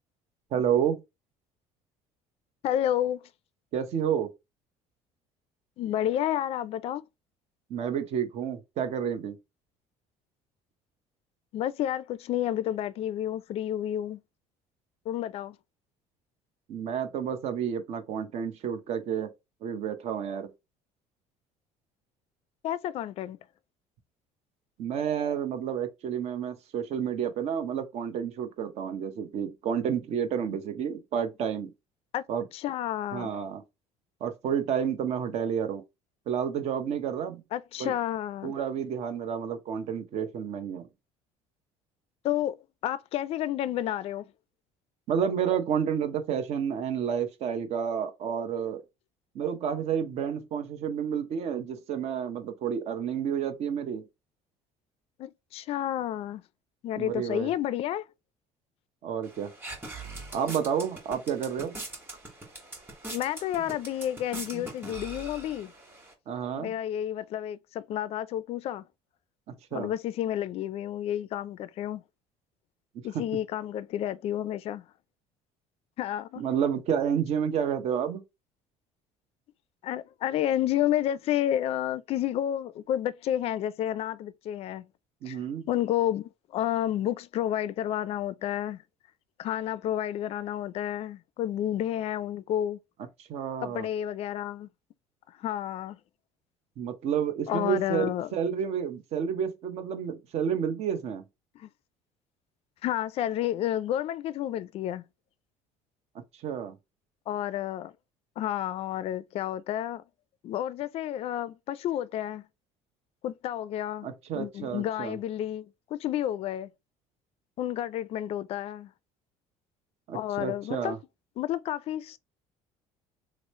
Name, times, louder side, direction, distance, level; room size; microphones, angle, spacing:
voice 1, 0.5-1.0 3.7-4.3 7.7-9.4 16.7-19.3 19.6-20.5 24.8-31.7 32.3-32.4 33.1-33.6 34.2-35.8 36.3-37.4 37.8-37.9 38.4-40.9 45.1-48.8 49.3-54.1 57.0-57.5 59.0-59.5 60.3-61.7 66.3-66.7 69.7-69.9 76.4-78.2 85.2-85.7 93.3-93.9 96.8-98.0 98.3-101.2 106.4-106.7 114.0-115.2 120.1-121.0, right 8 dB, 55° right, 0.7 m, -30 dB
voice 2, 2.6-3.3 5.8-7.0 11.5-14.2 15.1-15.6 22.6-23.4 32.1-32.3 32.5-33.3 37.5-38.5 42.2-42.6 42.8-44.2 55.2-56.4 56.8-58.1 63.1-65.7 66.5-68.8 69.7-72.0 73.0-74.8 76.0-76.4 79.8-84.9 85.3-85.4 85.7-88.8 89.4-92.8 93.6-94.7 95.4-96.0 97.5-98.3 101.6-101.7 102.8-105.0 107.3-107.9 108.4-110.0 110.4-112.4 113.2-114.1 114.3-116.7 117.6-118.9 120.1-121.0 121.4-122.2, left 11 dB, 50° left, 0.3 m, -30 dB
sound 1, 59.2-66.1, right 2 dB, 15° right, 1.5 m, -42 dB
3.0 x 2.0 x 4.1 m
cardioid pair, 110°, 13 cm